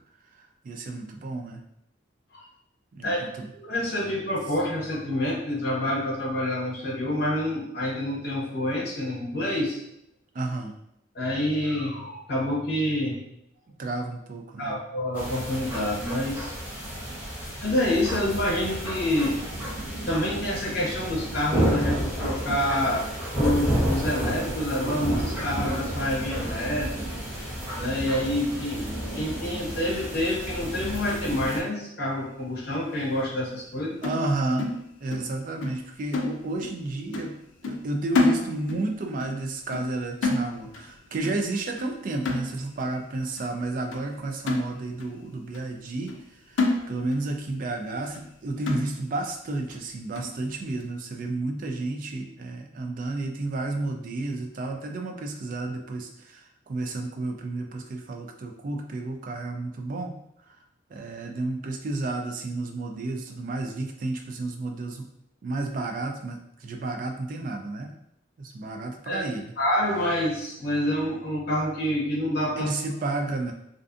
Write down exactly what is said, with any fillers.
Ia ser muito bom, né? É, Muito... eu recebi proposta recentemente de trabalho para trabalhar no exterior, mas não- ainda não tenho fluência em inglês. Aham. Aí acabou que Trava um pouco, né? a a oportunidade, mas, mas é isso, eu imagino que também tem essa questão dos carros, por exemplo, trocar os elétricos, agora muitos carros já saem elétricos, né? E aí quem, quem, quem teve, teve, quem não teve não vai ter mais, né? Esse carro a combustão, quem gosta dessas coisas. Aham, exatamente, porque hoje em dia eu tenho visto muito mais desses carros elétricos na rua, que já existe até um tempo, né, se for parar pra pensar, mas agora com essa moda aí do, do B Y D, pelo menos aqui em B H, eu tenho visto bastante, assim, bastante mesmo, né? Você vê muita gente é, andando e aí tem vários modelos e tal, até dei uma pesquisada depois, conversando com o meu primo, depois que ele falou que trocou, que pegou o carro, era muito bom. É, dei uma pesquisada assim nos modelos e tudo mais, vi que tem tipo assim os modelos mais baratos, mas que de barato não tem nada, né? Esse barato para ele. Caro, mas, mas é um, um carro que, que não dá Ele para se paga, né?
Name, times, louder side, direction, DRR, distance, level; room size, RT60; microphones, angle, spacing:
voice 1, 0.6-1.6 3.0-3.5 10.3-10.8 13.8-14.8 34.0-34.7 35.0-37.3 37.6-46.1 46.5-60.2 60.9-65.0 65.4-67.9 68.4-69.5 72.6-73.5, right 2 dB, 45° right, 4 dB, 0.3 m, -31 dB
voice 2, 3.5-9.8 11.1-13.2 14.6-16.5 17.6-19.4 20.1-23.1 23.4-27.2 27.7-34.0 69.0-69.3 69.6-72.7, left 1 dB, 55° left, -3 dB, 0.7 m, -27 dB
sound 1, 15.1-31.6, right 1 dB, 10° right, 0.7 m, -31 dB
Trash Can Tap, 34.0-35.3 35.6-35.8 36.1-36.8 37.1-37.4 37.6-38.9 39.2-39.4 39.7-40.0 40.2-40.9 41.2-41.5 41.8-42.0 42.3-42.9 43.4-43.5 43.9-44.1 44.5-45.1 45.5-45.7 46.1-46.3 46.6-47.3 47.6-47.7 48.1-48.3 48.7-49.2 49.7-49.8 50.2-50.4, left 3 dB, 85° left, 0.4 m, -29 dB
2.5 x 2.4 x 2.4 m, 0.79 s
head